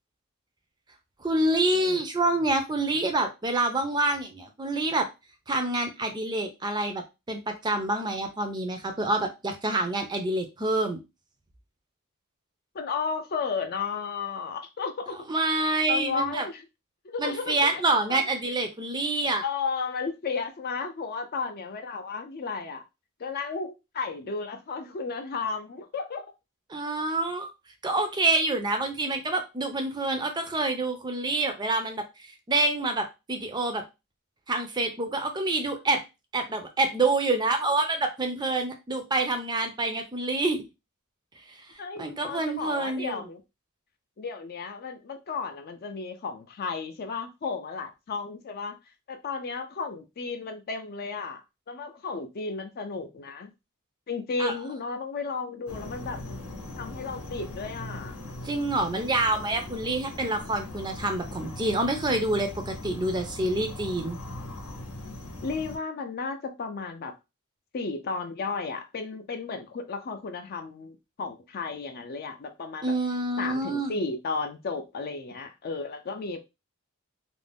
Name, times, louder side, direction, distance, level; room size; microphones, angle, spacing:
voice 1, 1.2-5.1 5.5-7.0 7.3-11.0 15.3-16.4 17.2-19.4 26.7-27.5 27.8-32.0 32.5-33.8 34.5-36.0 36.3-40.7 41.7-43.3 54.4-54.5 58.4-64.2 72.8-74.0, right 2 dB, 20° right, 0.4 m, -27 dB
voice 2, 12.7-15.1 15.9-16.6 17.0-17.6 18.1-18.3 19.4-22.8 23.2-26.2 41.8-43.4 44.2-48.8 49.1-51.4 51.7-53.5 54.1-56.2 56.8-58.1 65.4-67.1 67.7-72.9 73.4-76.4, left 4 dB, 45° left, 0.4 m, -33 dB
sound 1, 55.7-65.8, left 1 dB, 75° left, 0.8 m, -40 dB
2.5 x 2.1 x 3.3 m
head